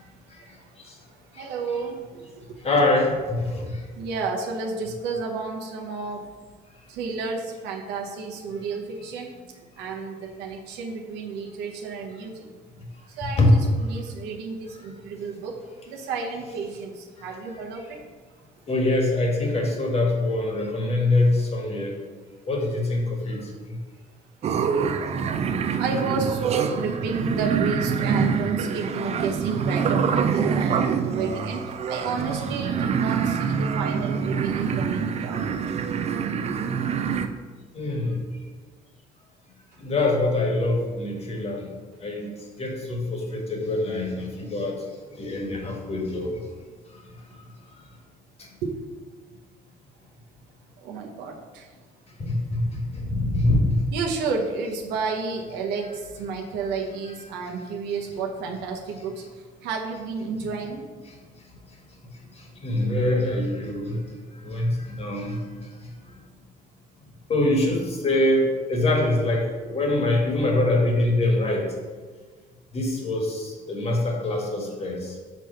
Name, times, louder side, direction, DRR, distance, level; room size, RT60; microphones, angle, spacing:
voice 1, 1.4-2.0 2.3-2.5 4.0-6.2 6.9-9.3 9.8-12.4 13.2-15.6 15.9-18.0 25.8-35.4 48.6-48.7 50.8-51.7 53.9-59.1 59.6-60.8, right 4 dB, 90° right, 1 dB, 0.9 m, -31 dB
voice 2, 2.6-3.8 13.2-13.6 18.7-21.9 22.5-23.8 37.7-38.2 39.8-41.7 42.0-42.3 42.6-44.8 45.2-46.3 52.2-53.9 62.6-64.0 64.4-65.4 67.3-68.4 68.7-71.7 72.7-75.1, left 2 dB, 35° left, 0 dB, 1.4 m, -24 dB
sound 1, 24.4-37.3, right 6 dB, 40° right, 0.4 m, -25 dB
5.2 x 3.5 x 5.4 m, 1.5 s
cardioid pair, 110°, 17 cm